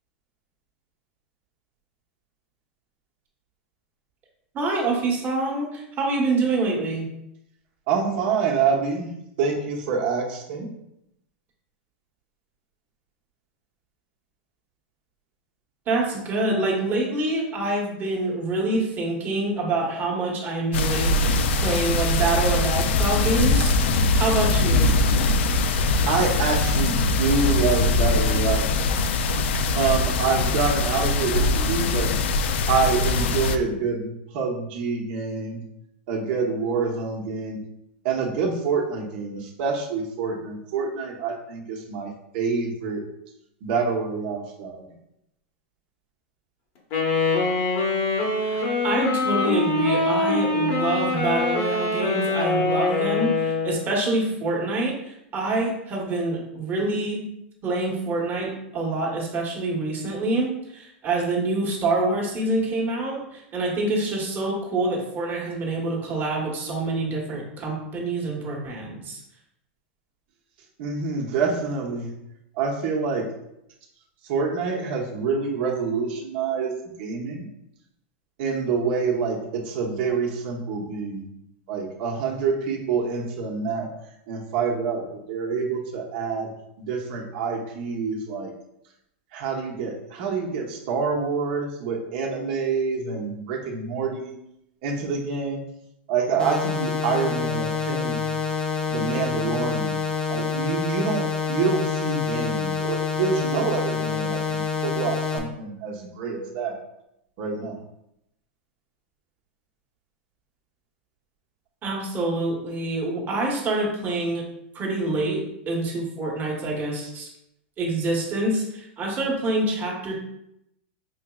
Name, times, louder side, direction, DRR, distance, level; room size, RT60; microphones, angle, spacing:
voice 1, 4.5-7.1 15.9-25.0 48.4-57.2 57.6-69.2 111.8-114.4 114.7-117.3 117.8-120.2, right 2 dB, 30° right, -1 dB, 1.2 m, -26 dB
voice 2, 7.9-9.1 9.4-10.7 26.1-28.9 29.7-32.1 32.7-35.6 36.1-37.6 38.0-43.0 43.6-44.9 70.8-72.1 72.6-73.3 74.2-77.5 78.4-81.3 81.7-83.9 84.3-86.5 86.8-88.5 89.3-94.3 94.8-95.6 96.1-98.3 98.9-100.0 100.3-106.8 107.4-107.8, right 5 dB, 60° right, 0 dB, 1.0 m, -26 dB
sound 1, 20.7-33.6, left 2 dB, 75° left, 0.4 m, -22 dB
Wind instrument woodwind instrument, 46.9-53.9, left 3 dB, 50° left, 1.1 m, -24 dB
sound 2, 96.4-105.4, left 5 dB, 15° left, 0.5 m, -27 dB
5.5 x 2.9 x 2.3 m, 0.81 s
hypercardioid pair, 125°, 6 cm